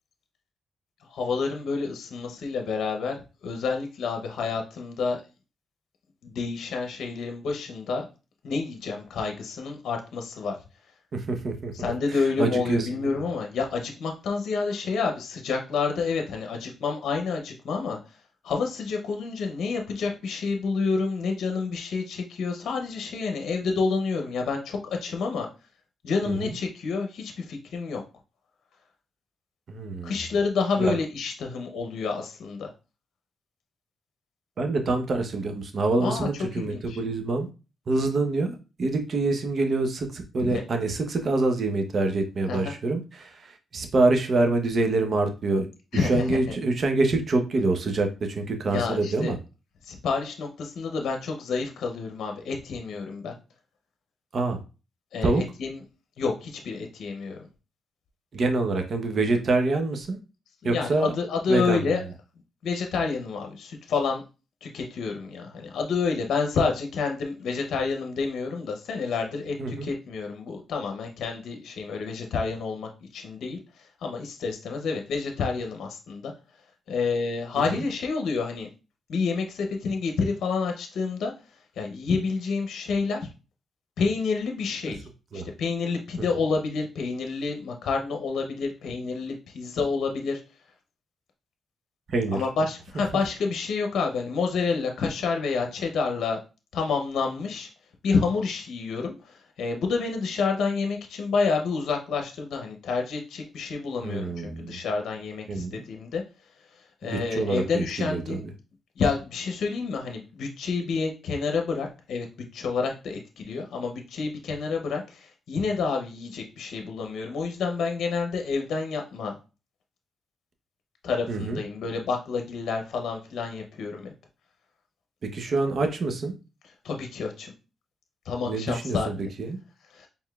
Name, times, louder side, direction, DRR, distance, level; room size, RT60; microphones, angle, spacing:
voice 1, 1.1-5.2 6.2-8.1 8.4-10.5 11.7-18.0 18.4-25.5 26.0-28.0 30.0-32.7 36.0-36.3 36.6-37.0 40.4-40.6 42.5-42.7 45.9-46.6 48.7-49.3 49.8-53.3 55.1-55.8 56.2-57.5 60.6-62.0 62.6-64.2 64.6-76.3 76.9-78.7 79.1-81.3 81.8-83.3 84.0-90.4 92.3-96.4 96.7-97.7 98.0-106.2 106.7-108.4 109.0-112.3 112.5-119.4 121.0-124.1 126.8-127.5 128.3-129.1 129.9-130.1, left 4 dB, 75° left, 3 dB, 0.7 m, -29 dB
voice 2, 11.1-11.9 12.4-13.1 26.3-26.5 29.7-30.2 30.8-31.0 34.6-37.5 37.9-45.7 45.9-49.4 54.3-54.6 55.2-55.4 58.3-60.2 60.6-61.1 61.5-62.0 69.6-69.9 77.6-77.8 85.3-85.4 86.2-86.3 92.1-92.4 104.0-104.8 105.5-105.8 107.0-108.4 121.3-121.6 125.2-126.3 128.5-129.6, right 2 dB, 55° right, 5 dB, 0.9 m, -26 dB
4.6 x 3.5 x 2.3 m, 0.31 s
supercardioid pair, 60°, 0 cm